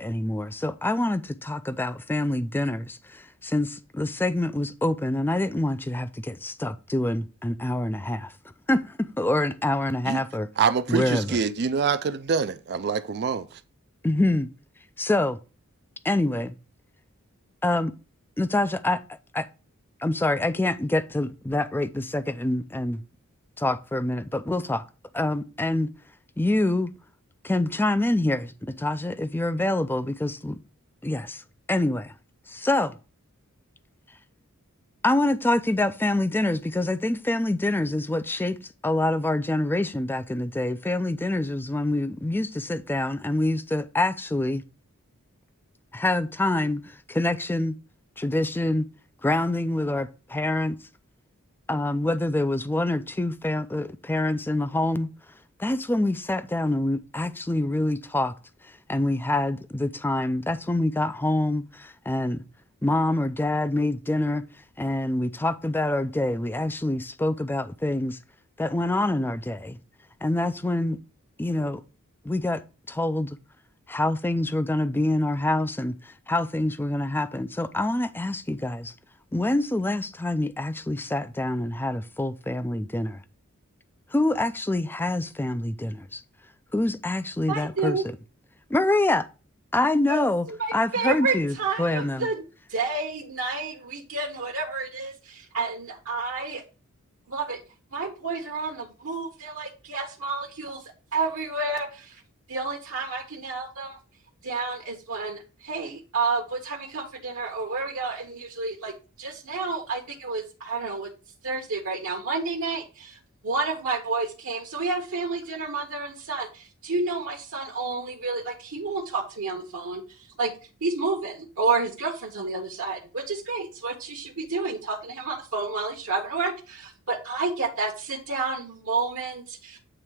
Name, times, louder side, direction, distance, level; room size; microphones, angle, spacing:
voice 1, 0.0-8.3 8.7-8.8 9.2-10.5 10.9-11.4 14.0-14.5 15.0-15.4 16.0-16.5 17.6-17.9 18.4-19.0 19.3-19.5 20.0-23.0 23.6-24.8 25.1-25.9 26.4-26.9 27.4-30.6 31.0-31.4 31.7-32.1 32.5-32.9 35.0-38.6 38.8-44.6 45.9-47.8 48.2-48.9 49.2-50.8 51.7-55.1 55.6-58.3 58.9-62.4 62.8-64.4 64.8-68.2 68.6-69.8 70.2-71.0 71.4-71.8 72.2-72.6 72.9-73.4 73.9-78.9 79.3-83.2 84.1-86.2 86.7-88.0 88.7-89.3 89.7-90.5 90.7-92.3, left 1 dB, 10° left, 0.4 m, -26 dB
voice 2, 10.6-13.5, right 5 dB, 50° right, 0.5 m, -25 dB
voice 3, 87.5-88.0 90.1-92.4 92.7-96.6 97.3-97.6 97.9-102.2 102.5-104.0 104.4-111.1 111.4-113.2 113.4-120.5 120.8-129.8, right 3 dB, 65° right, 1.1 m, -30 dB
8.8 x 3.3 x 4.7 m
head